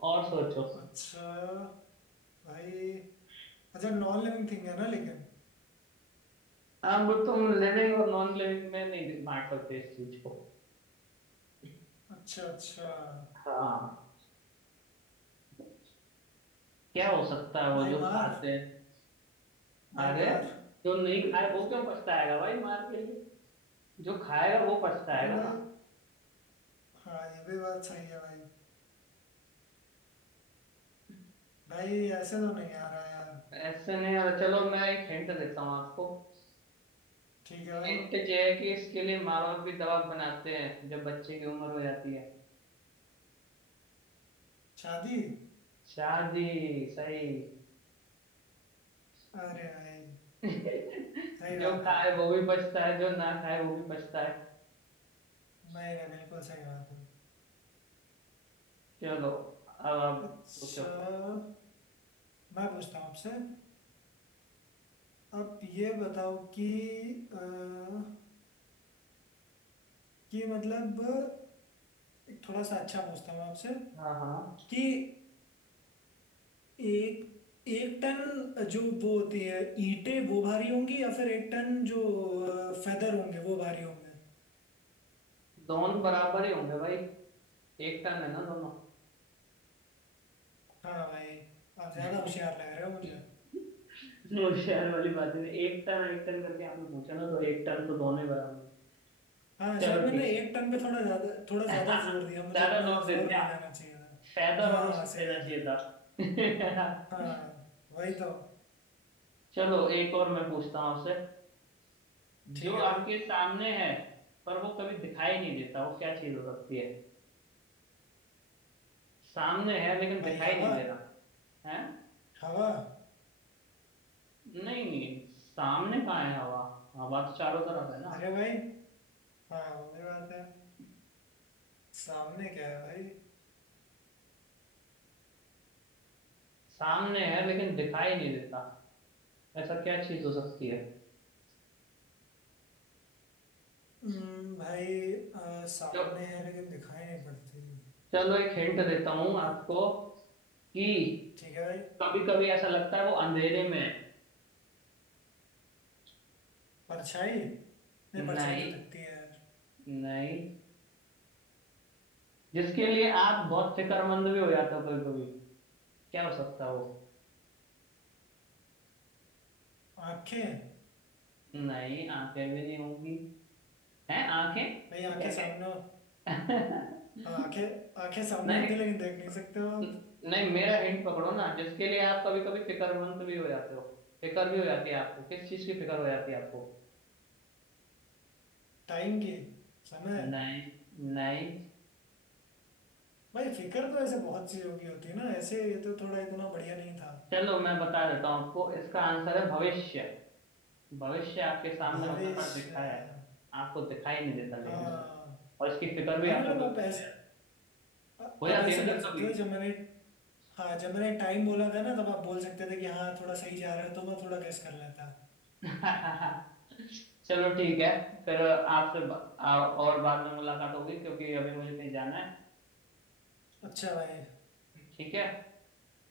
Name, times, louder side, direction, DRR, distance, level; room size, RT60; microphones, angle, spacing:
voice 1, 0.0-0.7 3.3-3.5 6.8-10.4 13.3-13.9 16.9-18.6 19.9-20.5 20.8-23.1 24.0-25.5 33.5-36.1 37.8-42.2 46.0-47.4 50.4-54.3 59.0-59.4 59.8-60.2 60.6-60.9 74.0-74.4 85.6-87.0 87.8-88.7 91.9-92.1 93.5-98.7 99.8-100.2 101.7-102.1 102.5-103.5 104.2-105.8 106.2-106.9 107.2-107.4 109.5-111.2 112.5-114.0 114.5-116.9 119.3-120.9 121.6-121.9 124.5-125.2 125.6-126.7 126.9-128.2 136.8-138.6 139.5-140.8 145.9-146.1 148.1-150.0 150.7-151.1 152.0-153.9 158.2-158.7 159.9-160.4 162.5-165.3 166.1-166.8 171.5-173.2 174.1-174.7 175.2-175.5 176.3-176.8 177.2-177.5 178.4-178.7 179.8-179.9 180.2-183.8 184.2-186.6 190.2-190.6 190.9-191.5 197.3-200.1 200.9-203.0 203.5-204.9 205.6-206.7 206.9-207.1 208.4-209.2 215.6-216.4 216.8-218.0 218.3-222.3 225.0-225.3, right 2 dB, 30° right, 1 dB, 0.4 m, -32 dB
voice 2, 0.7-1.7 2.4-3.1 3.7-5.3 12.1-13.3 17.7-18.4 19.9-20.5 25.1-25.7 26.9-28.5 31.7-33.4 37.5-38.0 44.8-45.4 49.3-50.2 51.4-52.1 55.6-57.1 60.2-61.5 62.5-63.6 65.3-68.1 70.3-71.4 72.3-73.9 74.7-75.1 76.8-77.3 77.7-84.1 90.8-91.5 91.8-93.3 99.6-104.2 104.6-105.6 107.1-107.6 107.9-108.5 112.5-113.0 120.1-120.9 122.3-122.9 128.1-128.7 129.5-130.5 131.9-133.1 144.0-147.8 151.4-151.9 156.9-157.6 158.1-159.3 170.0-170.7 174.9-175.8 177.2-180.0 188.9-189.5 189.9-190.3 193.3-197.2 201.8-203.2 204.6-205.4 206.2-207.0 208.2-209.8 210.5-215.1 223.6-224.3, left 2 dB, 80° left, 6 dB, 0.4 m, -36 dB
2.3 x 2.1 x 2.6 m, 0.68 s
head